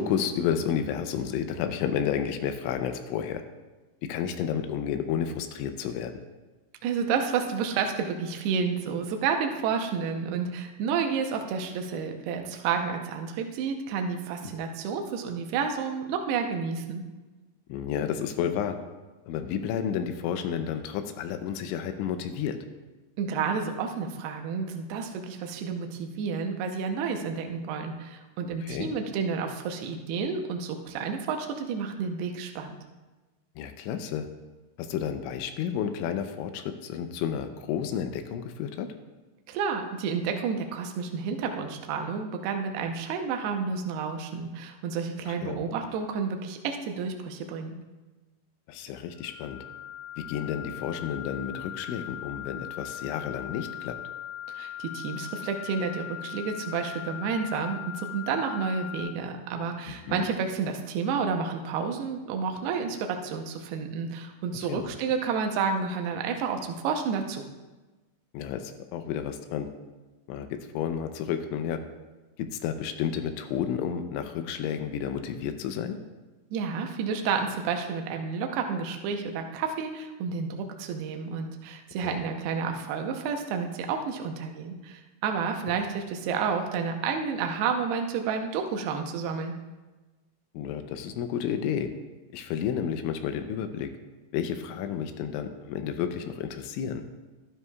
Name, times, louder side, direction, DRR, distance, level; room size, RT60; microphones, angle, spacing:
voice 1, 0.0-3.4 4.0-6.1 17.7-18.8 19.3-22.6 28.6-28.9 33.6-34.3 34.8-38.9 45.2-45.6 48.7-49.6 50.2-54.0 59.9-60.3 64.7-64.9 68.3-69.7 70.3-71.8 72.4-76.0 82.0-82.2 90.5-91.9 92.3-93.9 94.3-97.0, left 8 dB, 85° left, 8 dB, 3.0 m, -31 dB
voice 2, 6.8-17.0 23.2-32.8 39.5-47.8 54.5-67.4 76.5-89.5, right 6 dB, 80° right, 4 dB, 2.4 m, -30 dB
sound 1, 49.1-59.0, left 12 dB, 30° right, 1.9 m, -40 dB
13.0 x 12.5 x 2.3 m, 1.2 s
omnidirectional pair, 5.6 m